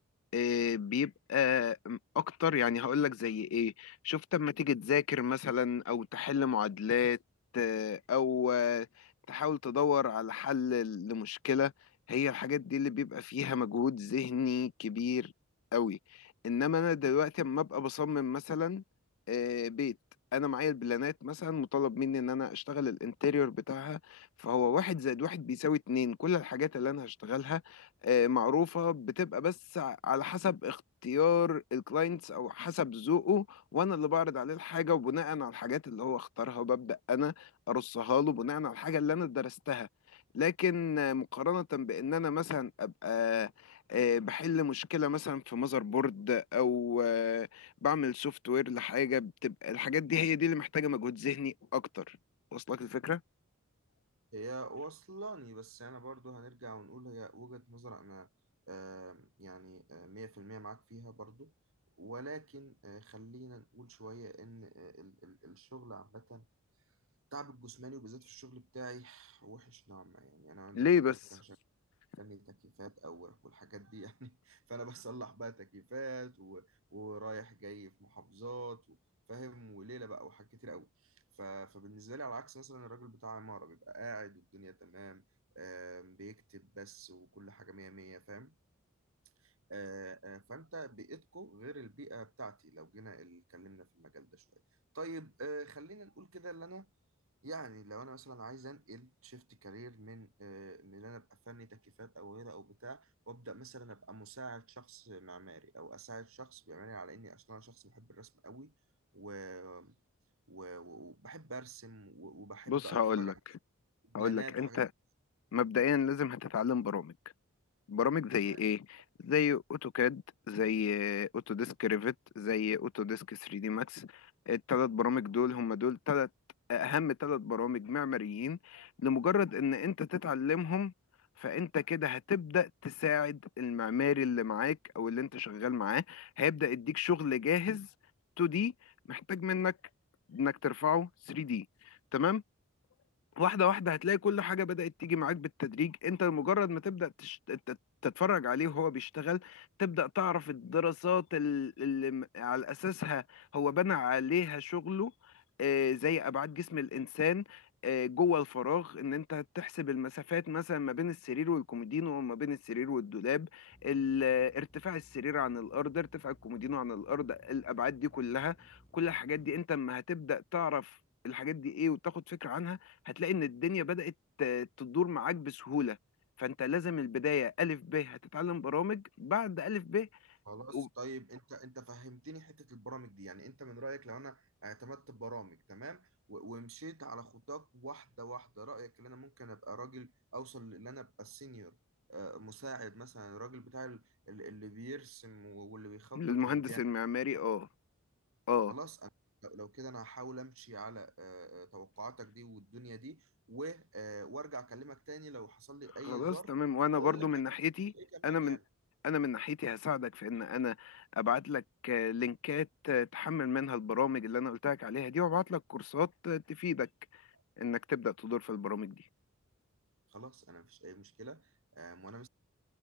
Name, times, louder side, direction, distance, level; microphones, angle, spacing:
voice 1, 0.3-7.2 7.5-8.9 9.3-11.7 12.1-15.3 15.7-18.8 19.3-20.0 20.3-39.9 40.3-52.2 52.5-53.2 70.7-71.2 112.7-113.3 114.1-114.9 115.5-117.1 117.9-118.9 119.2-124.1 124.5-126.3 126.7-130.9 131.4-137.9 138.4-138.7 139.1-139.7 140.3-141.7 142.1-142.4 143.4-147.8 148.0-155.1 155.6-170.9 171.2-172.8 173.1-174.1 174.4-176.0 176.4-180.1 180.7-180.9 196.2-197.7 198.5-198.7 206.1-207.9 208.2-208.6 209.0-216.9 217.6-219.0, left 8 dB, 70° left, 0.3 m, -32 dB
voice 2, 54.3-58.3 58.7-61.5 62.0-66.5 67.3-71.0 71.3-71.4 72.2-79.0 79.3-85.2 85.6-88.5 89.4-94.4 94.9-96.9 97.4-108.7 109.1-110.0 110.5-113.3 114.0-114.8 118.3-118.6 180.5-191.8 192.1-196.8 197.3-197.4 198.7-199.1 199.4-206.5 206.9-207.3 207.9-208.6 220.1-222.3, right 2 dB, 75° right, 5.6 m, -46 dB
sound 1, 163.7-169.6, equal, 30° left, 4.8 m, -63 dB
head